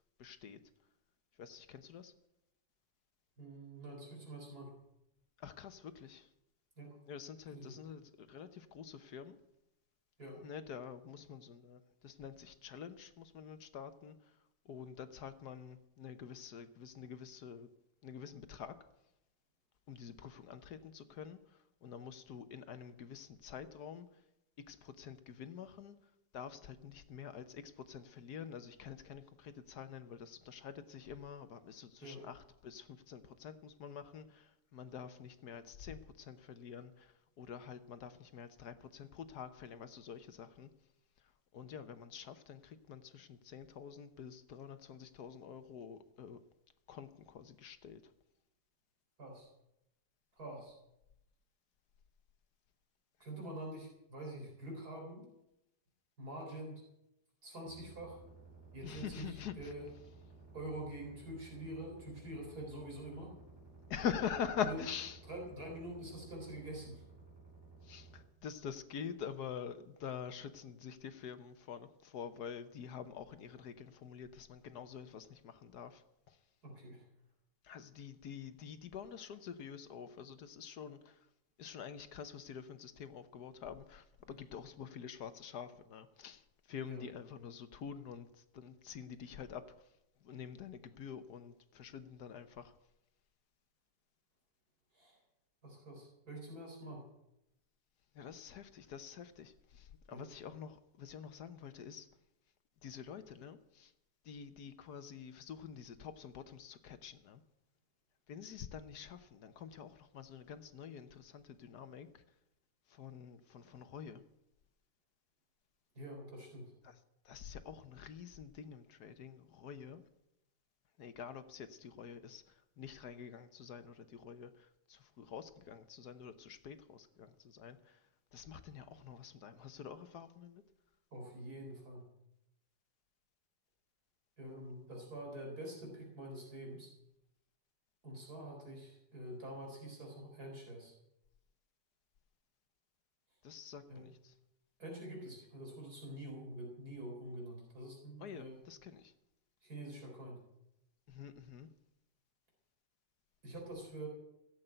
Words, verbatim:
besteht. Ich weiß nicht, kennst du das? Hm, nein, das höre ich zum ersten Mal. Ach krass, wirklich. Ja. Ja, das sind halt, das sind halt relativ große Firmen. Ja. Ne, da muss man so eine, das nennt sich Challenge, muss man dann starten und da zahlt man eine gewisse, gewisse, eine gewisse, einen gewissen Betrag, um diese Prüfung antreten zu können. Und dann musst du in einem gewissen Zeitraum x Prozent Gewinn machen, darfst halt nicht mehr als x Prozent verlieren. Also ich kann jetzt keine konkrete Zahl nennen, weil das unterscheidet sich immer, aber bis so zwischen Ja. acht bis fünfzehn Prozent muss man machen. Man darf nicht mehr als zehn Prozent verlieren oder halt man darf nicht mehr als drei Prozent pro Tag verlieren, weißt du, solche Sachen. Und ja, wenn man es schafft, dann kriegt man zwischen zehntausend bis dreihundertzwanzigtausend Euro äh, Konten quasi gestellt. Krass. Krass. Könnte man da nicht, weiß ich, Glück haben? Margin zwanzig-fach? Jetzt vierzig äh, Euro gegen türkische Lira. Türkische Lira fällt sowieso immer. Drei, drei, drei Minuten ist das Ganze gegessen. Das, das geht, aber da schützen sich die Firmen vor, vor, weil die haben auch in ihren Regeln formuliert, dass man genau so etwas nicht machen darf. Okay. Also die, die, die, die bauen das schon seriös auf. Also das ist schon, ist schon eigentlich krass, was die da für ein System aufgebaut haben. Aber gibt auch super viele schwarze Schafe, ne? Firmen, Ja. die einfach nur so tun und dann ziehen die dich halt ab und nehmen deine Gebühr und verschwinden dann einfach. Das ist krass. Hör ich zum ersten Mal. Ja, das ist heftig, das ist heftig. Aber was ich auch noch, was ich auch noch sagen wollte, ist, diese Leute, ne, die, die quasi versuchen, diese Tops und Bottoms zu catchen, ne? Wenn sie es dann nicht schaffen, dann kommt ja auch nochmal so eine ganz neue, interessante Dynamik von, von, von Reue. Ja, das stimmt. Das, das ist ja auch ein Riesending im Trading, Reue. Ne, egal, ob es jetzt die Reue ist, nicht reingegangen zu sein oder die Reue, zu früh rausgegangen zu sein oder zu spät rausgegangen zu sein. Das macht dann ja auch noch was mit einem. Hast du da auch Erfahrungen mit? Auf jeden Fall. Ähm, das war der beste Pick meines Lebens. Und zwar hatte ich, äh, damals hieß das noch Anshares. Das sagt mir nichts. Anshares gibt es nicht mehr, das wurde zu Neo, umge- Neo umgenannt. Das ist Oh ein ja, äh, das kenne ich. chinesischer Coin. Mhm, mhm. Ich habe das für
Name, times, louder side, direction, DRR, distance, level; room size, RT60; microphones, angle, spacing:
voice 1, 0.2-0.6 1.4-2.1 5.4-6.3 7.1-9.4 10.4-14.4 14.6-17.7 18.0-18.8 19.9-24.2 24.6-26.0 26.3-40.7 41.2-46.4 46.9-48.1 58.8-59.7 63.9-65.2 67.8-76.4 77.6-81.3 81.6-89.7 90.2-92.7 98.1-102.1 102.8-103.9 104.2-107.4 108.3-112.2 112.9-114.2 116.8-117.0 117.2-120.0 121.0-128.0 128.3-130.6 143.4-144.3 148.2-149.1 151.1-151.7, left 7 dB, 70° left, 10 dB, 1.4 m, -47 dB
voice 2, 3.4-4.7 6.8-7.0 7.5-7.7 10.2-10.4 32.0-32.2 49.2-49.5 50.4-50.8 53.2-55.3 56.2-56.8 57.4-58.2 58.7-59.9 60.5-63.4 64.6-64.8 65.3-67.0 76.6-77.0 86.9-87.1 94.9-95.2 95.6-97.0 100.1-100.3 115.9-116.7 131.1-132.0 134.4-136.9 138.0-140.9 143.9-144.1 144.8-148.6 149.6-150.4 153.4-154.1, right 1 dB, 60° right, 0 dB, 4.5 m, -46 dB
sound 1, 57.7-68.2, right 3 dB, 40° right, 3.9 m, -57 dB
16.0 x 8.1 x 8.8 m, 0.85 s
omnidirectional pair, 1.8 m